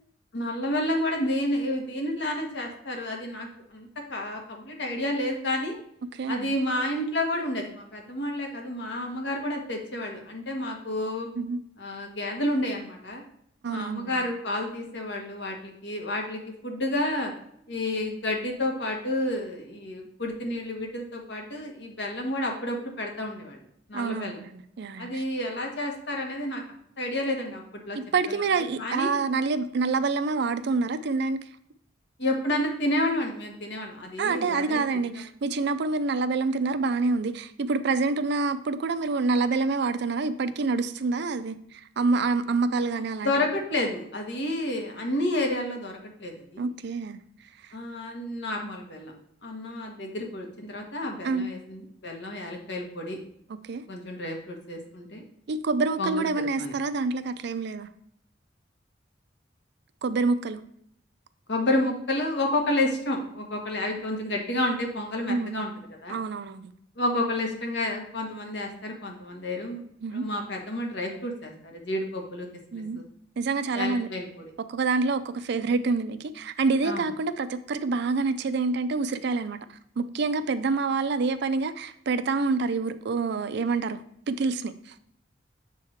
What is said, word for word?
నల్ల బెల్లం గూడా దీని దీనిలానే చేస్తారు. అది నాకు అంత క కంప్లీట్ ఐడియా లేదు కానీ, ఓకే. అది మా ఇంట్లో గూడా ఉండేది. మా పెద్దమ్మాళ్ళే కాదు, మా అమ్మగారు కూడా అది తెచ్చేవాళ్ళు. అంటే మాకు హుహు. ఆహ్, గేదెలుండేయన్నమాట. మా అవునా! అమ్మగారు పాలు తీసేవాళ్ళు వాటిలికి. వాటిలికి ఫుడ్‌గా ఈ గడ్డితో పాటు ఈ కుడితి నీళ్ళు వీటిలతో పాటు ఈ బెల్లం గూడా అప్పుడప్పుడు పెడతా ఉండేవాళ్ళు. నల్ల బెల్లం. అవునవునండి. యాహ్! యాహ్! అది ఎలా చేస్తారనేది నాకు అంత ఐడియా లేదండి అప్పట్లో ఇప్పటికి మీరు చిన్నపిల్లప్పుడు. ఈ కానీ ఆహ్, నల్లి నల్ల బెల్లమే వాడుతూ ఉన్నారా తినడానికి? ఎప్పుడన్నా తినేవాళ్ళమండి. మేము తినేవాళ్ళం. అది ఆ! అంటే అది అదే కాదండి. తింటాం. మీ చిన్నప్పుడు మీరు నల్ల బెల్లం తిన్నారు బానే ఉంది. ఇప్పుడు ప్రెజెంట్ ఉన్నప్పుడు కూడా మీరు నల్ల బెల్లమే వాడుతున్నారా? ఇప్పటికి నడుస్తుందా అది? అమ్మ అమ్ అమ్మకాలు గాని అలాంటివి? దొరకట్లేదు. అది అన్ని ఏరియాల్లో దొరకట్లేదది. ఓకే. ఆహ్, నార్మల్ బెల్లం. అన్నం దగ్గరికి ఉడికిన తర్వాత ఆ ఆ! బెల్లం వేసి బెల్లం, యాలక్కాయల పొడి, ఓకే. కొంచెం డ్రై ఫ్రూట్స్ ఏసుకుంటే ఈ కొబ్బరి ముక్కలు గూడా ఏమన్నా బావుంటదనమాట. ఏస్తారా దాంట్లోకి అట్లా ఏం లేదా? కొబ్బరి ముక్కలు. కొబ్బరి ముక్కలు ఒక్కొక్కళ్ళ ఇష్టం. ఒక్కొక్కళ్ళు అవి కొంచెం గట్టిగా ఉంటాయి. పొంగల్ హ్మ్. మెత్తగా ఉంటది కదా! అవునవునవును. ఒక్కొక్కళ్ళు ఇష్టంగా కొంతమందేస్తారు, కొంతమందేయరు. హుహు. మా పెద్దమ్మ డ్రై ఫ్రూట్స్ ఏస్తారు. జీడిపప్పులు, హుహు. కిస్మిసు, నిజంగా చాలా మంది యాలక్కాయల పొడి. ఒక్కొక్క దాంట్లో ఒక్కొక్క ఫేవరెట్ ఉంది మీకి. అండ్ ఇదే అవును. కాకుండా ప్రతి ఒక్కరికి బాగా నచ్చేదేంటంటే ఉసిరికాయలనమాట. ముఖ్యంగా పెద్దమ్మ వాళ్ళు అదే పనిగా పెడతా ఉంటారు. ఈ ఉర్ ఓహ్! ఏమంటారు పికిల్స్‌ని.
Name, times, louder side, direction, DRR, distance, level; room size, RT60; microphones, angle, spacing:
voice 1, 0.3-5.8 6.3-11.3 11.8-13.2 13.7-17.3 17.7-23.6 23.9-24.4 25.0-26.6 27.0-28.4 28.8-29.2 32.2-34.8 35.1-35.2 43.2-46.7 47.7-49.1 49.4-53.2 53.9-55.2 56.0-56.7 61.5-65.7 66.0-66.2 67.0-69.8 70.1-73.0 73.7-74.3 76.8-77.1, left 1 dB, 65° left, 2 dB, 1.4 m, -30 dB
voice 2, 6.2-6.5 11.4-11.6 13.6-14.2 23.9-25.2 27.9-31.4 34.2-43.3 46.6-47.2 51.2-51.5 53.7-53.8 55.5-57.9 60.0-60.6 63.9-64.0 65.3-65.6 66.1-66.7 70.0-70.3 72.7-73.0 73.4-74.1 74.7-79.6 80.0-84.9, right 4 dB, 60° right, 11 dB, 0.4 m, -27 dB
7.5 x 3.6 x 4.6 m, 0.70 s
head